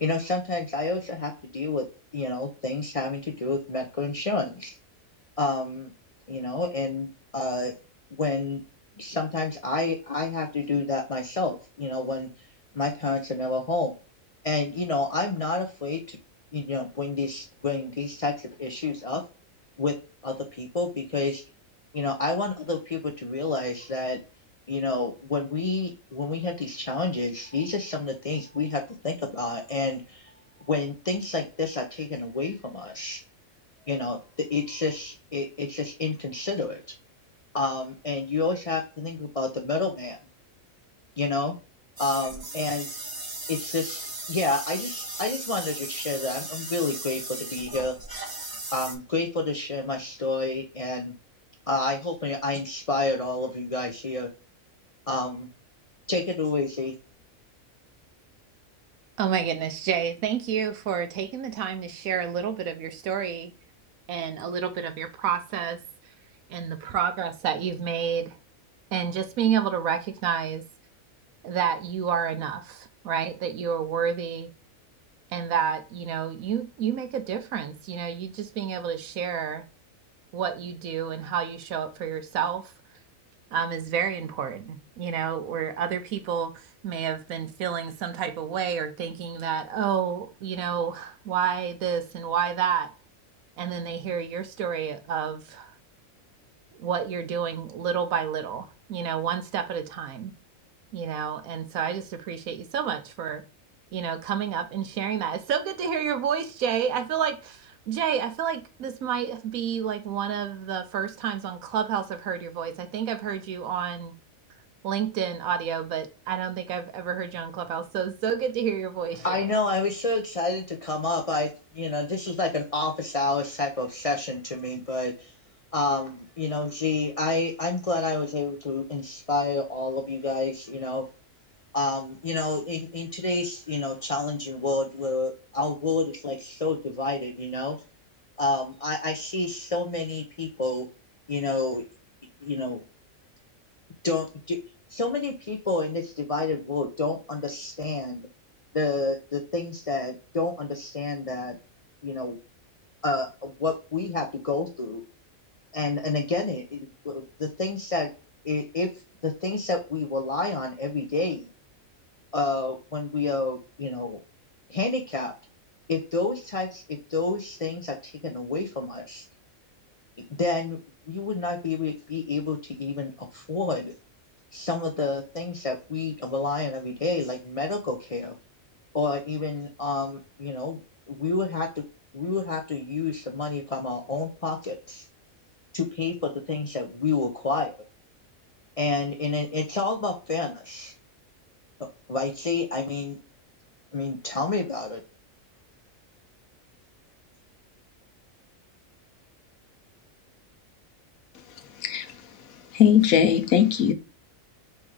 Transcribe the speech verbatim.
You know, sometimes I also have to deal with, you know, things having to do with medical insurance. Um, you know, and uh, when sometimes I I have to do that myself, you know, when my parents are never home. And, you know, I'm not afraid to, you know, bring these bring these types of issues up with other people because, you know, I want other people to realize that, you know, when we when we have these challenges, these are some of the things we have to think about. And when things like this are taken away from us, you know, it's just it, it's just inconsiderate. Um, and you always have to think about the middleman, you know, um, and it's just yeah. I just I just wanted to share that. I'm, I'm really grateful to be here. I'm grateful to share my story, and uh, I hope I inspired all of you guys here. Um, take it away, Z. Oh my goodness, Jay, thank you for taking the time to share a little bit of your story and a little bit of your process and the progress that you've made, and just being able to recognize that you are enough, right? That you are worthy, and that, you know, you, you make a difference. You know, you just being able to share what you do and how you show up for yourself um, is very important. You know, where other people may have been feeling some type of way or thinking that, oh, you know, why this and why that? And then they hear your story of what you're doing little by little, you know, one step at a time, you know. And so I just appreciate you so much for, you know, coming up and sharing that. It's so good to hear your voice, Jay. I feel like, Jay, I feel like this might be like one of the first times on Clubhouse I've heard your voice. I think I've heard you on LinkedIn audio, but I don't think I've ever heard you on Clubhouse. So it's so good to hear your voice, Jay. I know. I was so excited to come up. I, you know, this was like an office hours type of session to me, but Um, you know, Z, I, I'm glad I was able to inspire all of you guys, you know. Um, you know, in, in today's, you know, challenging world where our world is like so divided, you know, um, I, I see so many people, you know, you know, don't, do, so many people in this divided world don't understand the, the things that, don't understand that, you know, uh, what we have to go through. And and again, it, it, the things that if the things that we rely on every day, uh, when we are you know handicapped, if those types, if those things are taken away from us, then you would not be able, be able to even afford some of the things that we rely on every day, like medical care, or even um you know we would have to we would have to use the money from our own pockets to pay for the things that we require. And, and it, it's all about fairness, right? See, I mean, I mean, tell me about it. Hey, Jay, thank you.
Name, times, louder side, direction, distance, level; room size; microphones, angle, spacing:
voice 1, 0.0-1.9 2.1-4.8 5.4-5.9 6.3-7.1 7.3-7.7 8.1-8.6 9.0-12.3 12.7-13.9 14.4-16.2 16.5-19.2 19.8-19.9 20.2-21.4 21.9-24.2 24.7-30.3 30.6-33.2 33.9-36.8 37.5-40.2 41.2-41.5 42.0-42.9 43.5-48.0 48.7-51.1 51.7-54.3 55.1-55.5 56.1-56.9 119.2-125.3 125.7-131.1 131.7-137.8 138.4-140.9 141.3-141.9 142.4-142.8 144.0-144.6 144.9-148.2 148.7-151.6 152.0-152.4 153.0-155.0 155.7-158.1 158.4-158.9 159.2-161.5 162.3-164.2 164.7-165.3 165.9-169.2 170.3-170.8 171.1-173.9 174.5-178.3 178.9-180.8 181.1-181.7 182.1-185.1 185.7-187.8 188.8-190.9 192.1-193.2 193.9-195.0, left 3 dB, 50° left, 0.4 m, -29 dB
sound 1, 42.0-48.9, right 2 dB, 25° right, 0.5 m, -37 dB
voice 2, 59.2-63.5 64.1-65.8 66.5-68.4 68.9-70.6 71.4-74.5 75.3-79.6 80.3-82.7 83.5-92.9 93.6-95.7 96.7-100.3 100.9-103.4 103.9-114.2 114.8-119.4, right 8 dB, 90° right, 1.1 m, -29 dB
voice 3, 201.8-202.3 202.7-203.9, left 9 dB, 85° left, 1.1 m, -20 dB
4.4 x 3.5 x 3.1 m
omnidirectional pair, 1.4 m